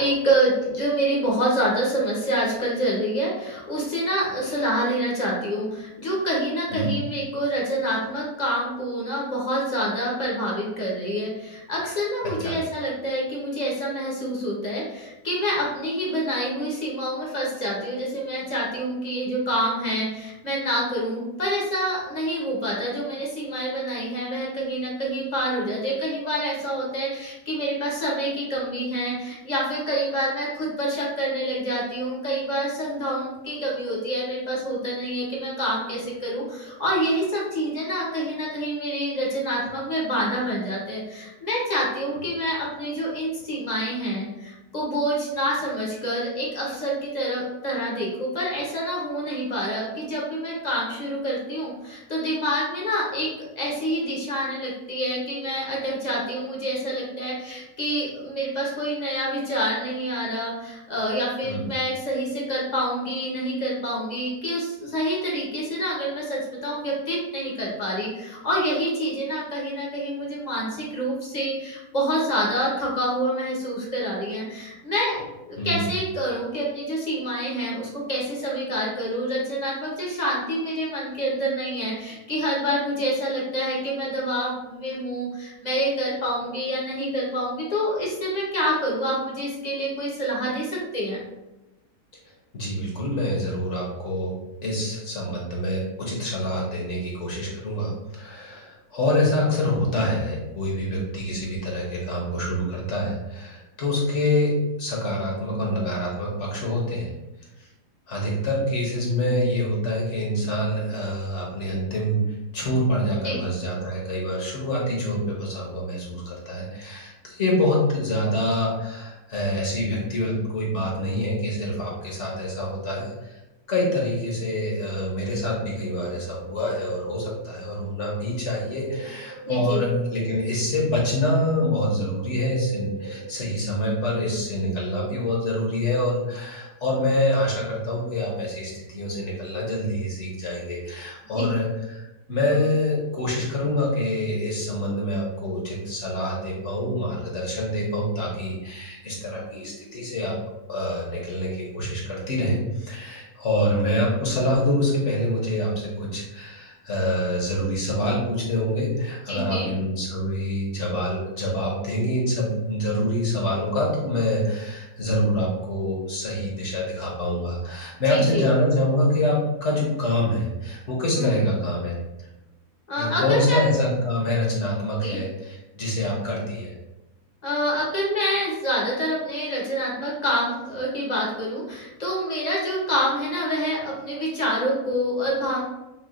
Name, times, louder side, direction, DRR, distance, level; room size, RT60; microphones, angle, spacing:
voice 1, 0.0-53.3 53.5-91.2 113.2-113.4 129.5-129.9 141.3-141.5 159.3-159.7 168.1-168.5 171.1-171.4 172.9-173.6 175.0-175.2 177.4-185.6, equal, 35° left, -4 dB, 0.9 m, -27 dB
voice 2, 92.5-94.3 94.6-107.1 108.1-112.2 112.5-123.3 123.7-142.0 142.3-150.3 150.7-172.0 173.0-176.7, left 1 dB, 50° left, -3 dB, 1.2 m, -26 dB
Guitar, 125.3-127.8 128.6-134.0, right 2 dB, 65° right, 1.2 m, -38 dB
5.9 x 2.4 x 2.5 m, 0.98 s
omnidirectional pair, 1.7 m